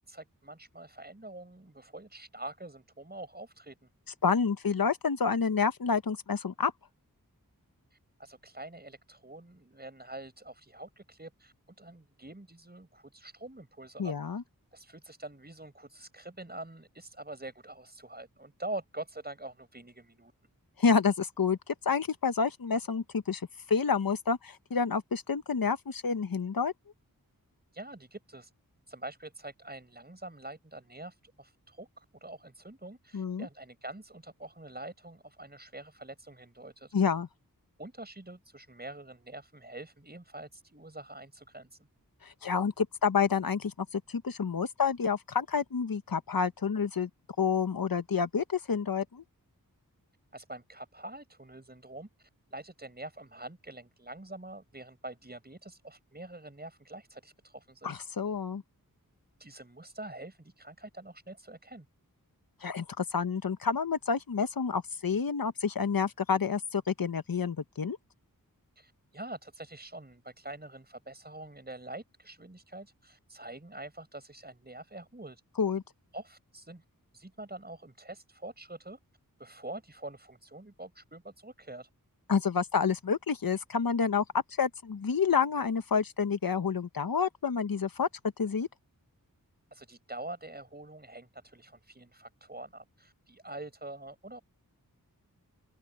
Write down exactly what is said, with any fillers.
zeigt manchmal Veränderungen, bevor jetzt starke Symptome auch auftreten. Spannend. Wie läuft denn so eine Nervenleitungsmessung ab? Also kleine Elektroden werden halt auf die Haut geklebt und dann geben diese kurze Stromimpulse ab. Ja. Es fühlt sich dann wie so ein kurzes Kribbeln an, ist aber sehr gut auszuhalten und dauert Gott sei Dank auch nur wenige Minuten. Ja, das ist gut. Gibt es eigentlich bei solchen Messungen typische Fehlermuster, die dann auf bestimmte Nervenschäden hindeuten? Ja, die gibt es. Zum Beispiel zeigt ein langsam leitender Nerv auf Druck oder auch Entzündung, Hm. während eine ganz unterbrochene Leitung auf eine schwere Verletzung hindeutet. Ja. Unterschiede zwischen mehreren Nerven helfen ebenfalls, die Ursache einzugrenzen. Ja, und gibt es dabei dann eigentlich noch so typische Muster, die auf Krankheiten wie Karpaltunnelsyndrom oder Diabetes hindeuten? Also beim Karpaltunnelsyndrom leitet der Nerv am Handgelenk langsamer, während bei Diabetes oft mehrere Nerven gleichzeitig betroffen sind. Ach so. Diese Muster helfen, die Krankheit dann auch schnell zu erkennen. Ja, interessant. Und kann man mit solchen Messungen auch sehen, ob sich ein Nerv gerade erst zu regenerieren beginnt? Ja, tatsächlich schon. Bei kleineren Verbesserungen in der Leitgeschwindigkeit zeigen einfach, dass sich ein Nerv erholt. Gut. Oft sind, sieht man dann auch im Test Fortschritte, bevor die volle Funktion überhaupt spürbar zurückkehrt. Also was da alles möglich ist, kann man denn auch abschätzen, wie lange eine vollständige Erholung dauert, wenn man diese Fortschritte sieht? Also die Dauer der Erholung hängt natürlich von vielen Faktoren ab, wie Alter oder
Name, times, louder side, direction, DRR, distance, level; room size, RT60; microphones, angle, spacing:
voice 1, 0.0-3.9 7.9-14.1 14.7-20.3 27.7-28.5 28.9-36.9 37.8-41.9 50.3-57.9 59.4-61.9 68.8-75.4 76.1-76.8 77.1-79.0 79.4-81.9 89.7-94.4, right 2 dB, 25° right, 5.8 m, -45 dB
voice 2, 4.2-6.7 14.0-14.4 20.8-23.4 23.7-26.7 33.1-33.5 36.9-37.3 42.2-47.1 47.4-49.2 57.8-58.6 62.6-68.0 75.6-75.8 82.3-84.2 84.6-88.1 88.4-88.7, left 6 dB, 75° left, 1.2 m, -29 dB
open air
wide cardioid pair, 70°, 35 cm